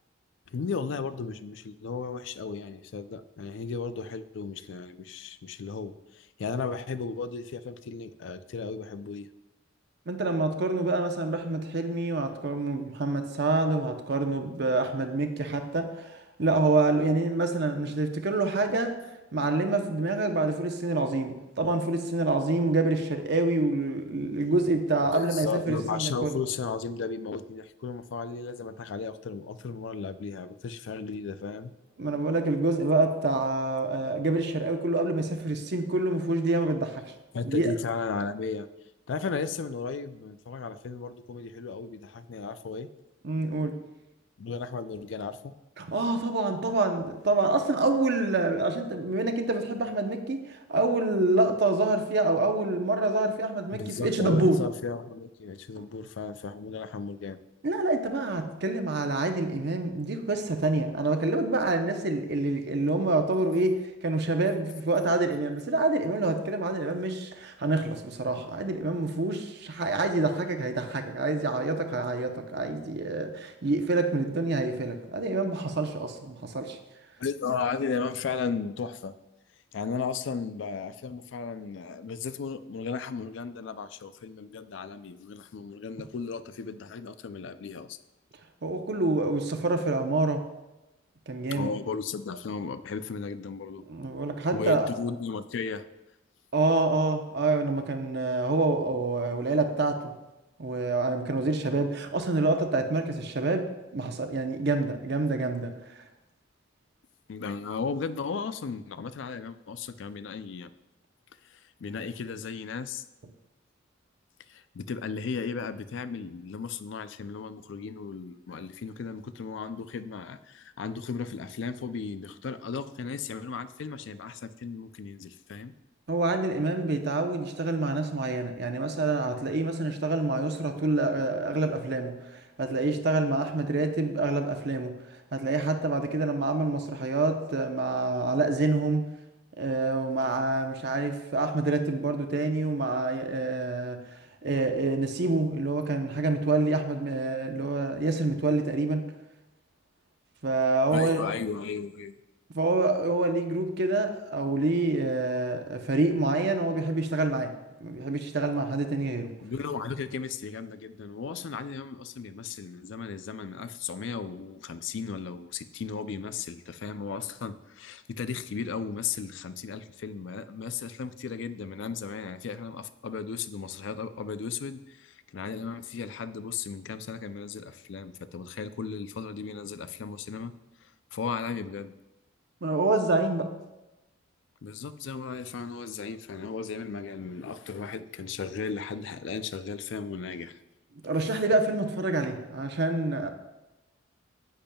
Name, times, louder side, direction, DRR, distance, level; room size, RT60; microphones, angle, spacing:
voice 1, 0.5-9.3 25.1-31.7 37.3-38.7 39.1-42.9 44.4-45.6 53.7-57.4 77.2-79.1 79.7-88.0 91.5-93.8 94.5-95.8 107.3-110.7 111.5-113.0 114.5-125.7 150.9-152.2 159.4-180.5 181.1-181.9 184.6-190.6, left 5 dB, 65° left, 13 dB, 0.4 m, -35 dB
voice 2, 10.1-19.0 19.3-26.4 32.0-37.0 37.4-37.7 43.2-43.7 45.8-54.6 57.6-76.8 88.6-90.4 91.3-91.7 93.9-94.9 96.5-100.1 100.6-105.7 126.1-132.1 132.6-134.9 135.3-139.0 139.6-144.0 144.4-149.0 150.4-151.2 152.5-157.5 157.8-159.3 182.6-183.5 191.0-193.3, right 2 dB, 55° right, 6 dB, 0.7 m, -27 dB
10.0 x 8.8 x 2.3 m, 0.99 s
head